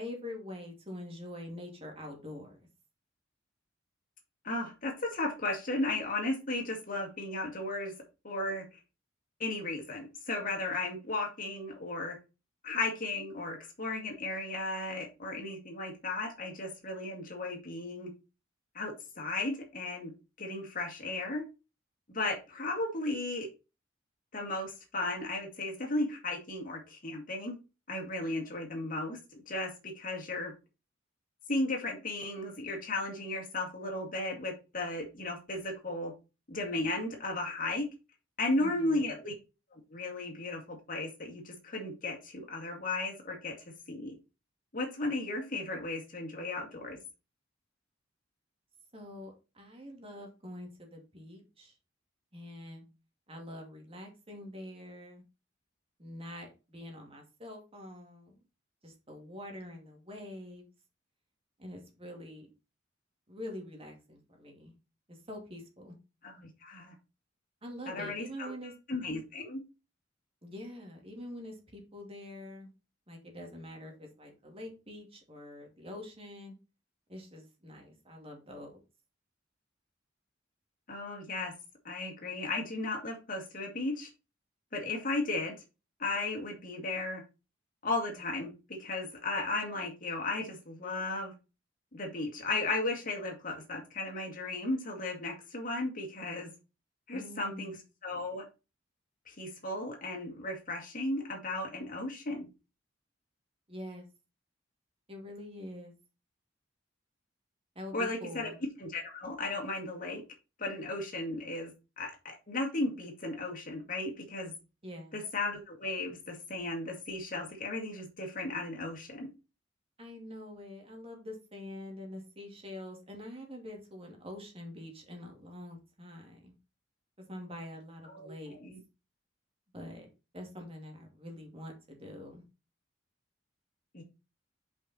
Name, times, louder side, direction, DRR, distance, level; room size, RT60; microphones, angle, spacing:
voice 1, 0.0-2.7 38.6-39.1 48.9-51.7 52.3-52.8 53.3-55.2 56.0-58.4 58.8-60.7 61.6-62.5 63.3-64.7 65.3-66.0 67.6-68.7 70.4-72.7 73.1-76.5 77.1-78.8 97.1-97.8 103.7-104.1 105.1-105.9 107.8-108.6 114.8-115.2 120.0-126.5 127.2-128.6 129.7-130.1 130.3-132.4, left 1 dB, 30° right, 2 dB, 2.5 m, -45 dB
voice 2, 4.4-7.9 8.2-8.6 9.4-12.2 12.6-18.1 18.7-20.1 20.4-21.4 22.1-23.5 24.3-27.5 27.9-29.2 29.5-30.5 31.5-36.1 36.5-37.9 38.4-39.3 39.7-43.5 43.9-44.1 44.7-47.0 66.2-66.9 67.9-68.5 68.9-69.6 80.9-81.5 81.8-84.1 84.7-85.6 86.0-87.2 87.8-91.3 91.9-96.5 97.1-97.8 98.0-98.4 99.3-102.5 107.9-108.5 108.8-110.2 110.6-111.7 112.0-114.5 115.1-119.3 128.1-128.8 133.9-134.0, left 2 dB, 45° left, 1 dB, 2.2 m, -35 dB
7.0 x 5.4 x 4.3 m, 0.29 s
head